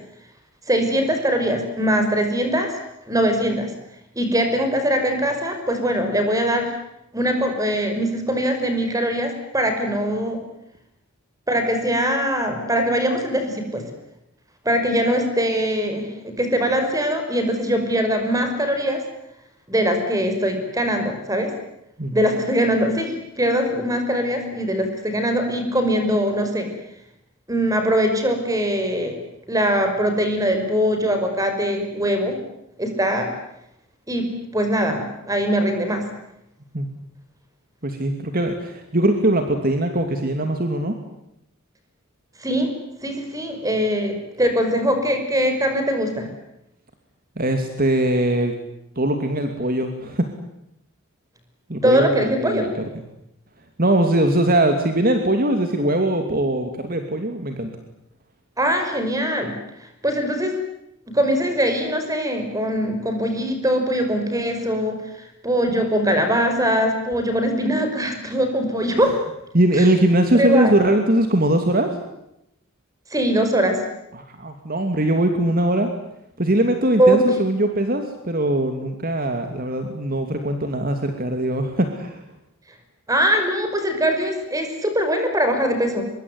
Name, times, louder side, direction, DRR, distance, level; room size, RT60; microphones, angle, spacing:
voice 1, 0.7-2.7 3.1-3.7 4.1-6.7 7.1-10.4 11.5-13.8 14.6-19.0 19.7-21.5 22.1-26.7 27.5-29.2 29.5-32.4 32.8-33.3 34.1-36.0 42.4-42.7 43.0-46.3 51.8-52.7 58.6-59.5 60.0-60.6 61.1-65.0 65.4-69.2 69.8-69.9 70.3-70.7 73.1-73.8 77.0-77.2 83.1-86.0, equal, 15° right, 6 dB, 5.6 m, -22 dB
voice 2, 37.8-41.0 47.4-48.5 49.0-50.3 51.7-52.7 53.8-57.7 69.0-69.1 69.5-71.9 74.1-75.9 76.4-82.2, right 1 dB, 45° right, 6 dB, 2.7 m, -21 dB
25.0 x 23.0 x 9.7 m, 0.82 s
head